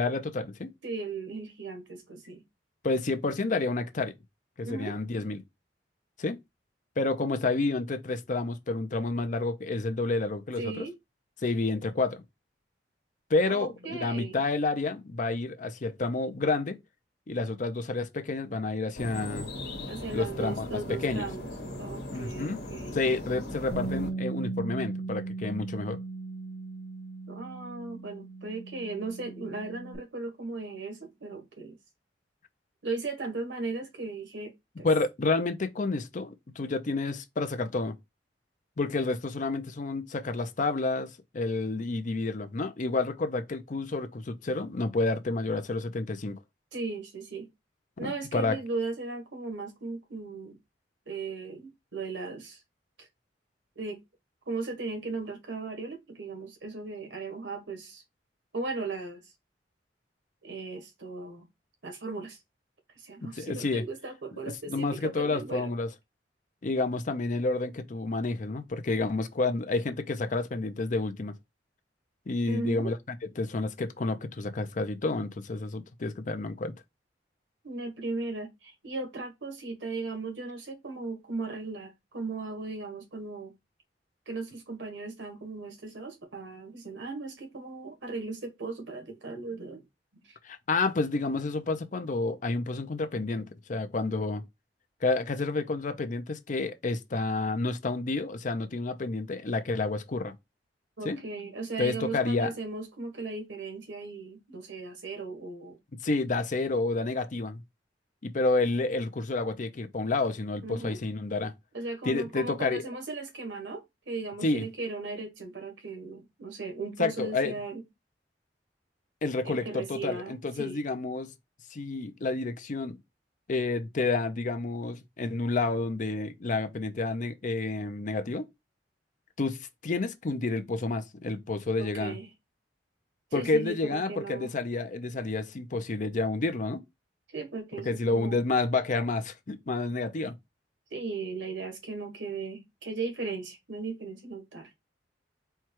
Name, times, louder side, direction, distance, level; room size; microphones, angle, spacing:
voice 1, 0.0-0.7 2.8-4.1 4.6-5.4 6.2-6.4 7.0-10.9 11.4-12.2 13.3-16.8 17.3-19.5 20.1-21.3 22.1-22.6 22.9-26.0 34.8-38.0 38.8-46.4 48.0-48.6 63.4-63.8 64.7-65.9 66.6-71.4 72.3-76.7 90.4-94.4 95.0-100.3 101.0-101.2 101.8-102.5 106.0-107.6 108.2-111.5 112.1-112.9 114.4-114.6 117.0-117.5 119.2-121.3 121.7-123.0 123.5-128.5 129.4-132.2 133.3-136.8 137.9-140.3, left 3 dB, 45° left, 0.6 m, -29 dB
voice 2, 0.8-2.4 4.6-5.0 10.6-11.0 13.5-14.4 19.9-21.5 21.8-23.0 27.3-31.8 32.8-34.9 46.7-47.5 48.0-50.6 51.1-52.6 53.0-53.1 53.7-54.0 54.5-58.0 58.5-59.2 60.4-61.5 61.8-62.4 62.9-65.7 72.5-72.9 77.6-83.6 84.3-89.8 90.2-90.4 101.0-105.8 110.6-111.0 111.7-117.8 119.4-120.8 131.8-132.3 133.3-134.5 137.3-138.4 140.9-144.7, right 3 dB, 85° right, 1.4 m, -37 dB
sound 1, 18.9-24.1, left 1 dB, 60° left, 1.5 m, -39 dB
Bass guitar, 23.7-30.0, right 3 dB, 10° right, 1.2 m, -37 dB
4.5 x 2.3 x 4.5 m
head